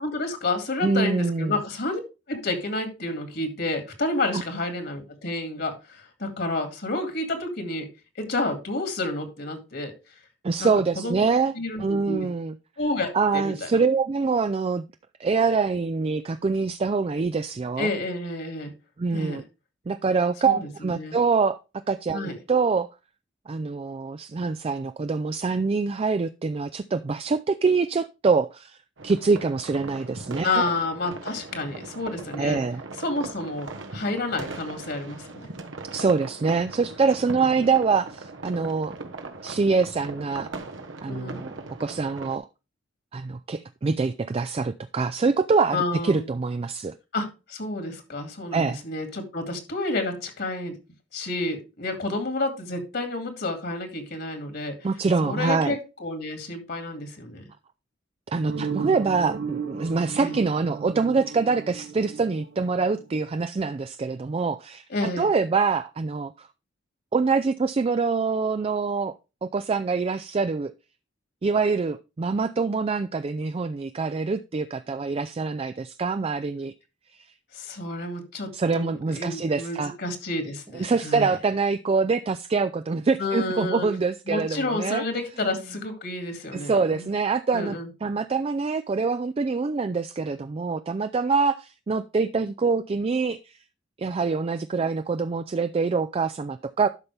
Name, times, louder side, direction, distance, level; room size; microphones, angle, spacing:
voice 1, 0.0-2.0 2.3-7.9 8.2-9.9 10.6-10.7 11.0-11.2 11.6-12.3 12.8-13.8 17.8-18.7 19.1-19.4 20.4-21.2 22.1-22.4 30.4-32.6 33.0-35.5 41.1-41.5 45.7-46.3 47.1-50.7 51.1-54.8 55.2-57.4 60.2-60.4 64.9-65.3 77.5-81.3 83.2-83.9 84.3-87.1 87.5-87.9, left 2 dB, 60° left, 2.3 m, -30 dB
voice 2, 0.8-1.6 4.3-4.4 10.4-11.5 11.8-12.5 13.1-14.8 15.2-17.9 19.0-19.4 19.9-21.6 21.9-22.9 23.5-28.8 29.0-30.6 32.4-32.8 35.9-39.0 39.4-40.5 41.0-41.5 41.8-42.5 43.1-46.9 48.5-48.8 54.8-55.8 58.3-66.5 67.1-69.2 69.4-70.7 71.4-76.7 78.5-79.9 80.8-85.0 85.4-85.5 86.5-87.8 88.0-93.6 94.0-96.9, right 4 dB, 30° right, 0.4 m, -25 dB
sound 1, 29.0-42.4, right 3 dB, 85° right, 1.2 m, -39 dB
sound 2, 58.4-63.2, right 5 dB, 60° right, 0.8 m, -34 dB
12.0 x 5.7 x 3.3 m
head